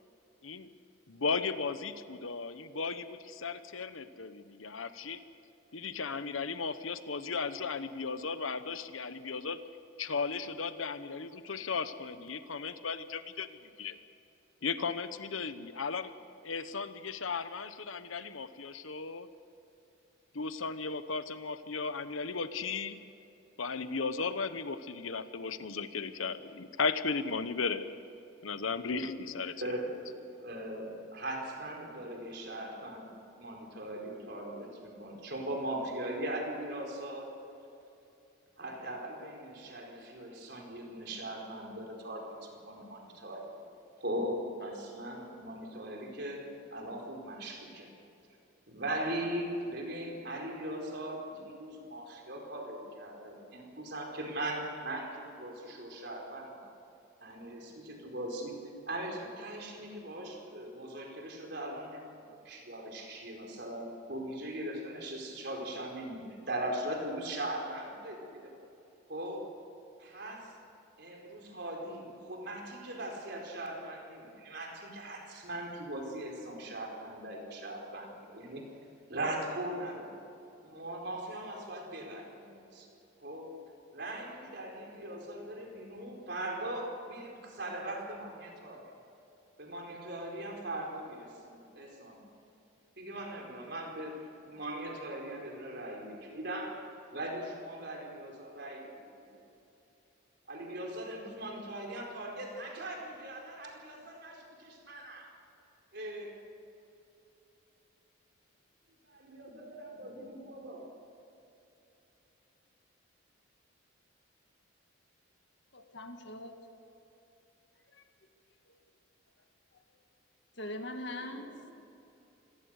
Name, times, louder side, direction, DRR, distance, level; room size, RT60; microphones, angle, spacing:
voice 1, 1.1-5.2 5.7-9.6 10.0-13.5 13.8-14.0 14.6-16.1 16.4-19.3 20.3-23.0 23.6-27.9 28.4-29.8, left 4 dB, 85° left, 12 dB, 1.0 m, -36 dB
voice 2, 29.5-37.3 38.6-43.7 44.0-47.9 48.7-56.7 57.2-68.5 69.1-69.5 70.0-70.6 71.0-78.6 79.1-80.2 80.6-82.9 83.2-83.6 83.9-88.8 89.6-92.2 93.0-99.1 99.3-99.4 100.5-105.3 105.9-106.4 109.1-110.9 121.2-121.5, right 1 dB, 55° right, 1 dB, 4.7 m, -40 dB
voice 3, 115.7-116.6 117.9-118.0 118.7-118.8 120.6-121.6, left 1 dB, 60° left, 5 dB, 2.0 m, -42 dB
26.0 x 19.5 x 6.6 m, 2.8 s
head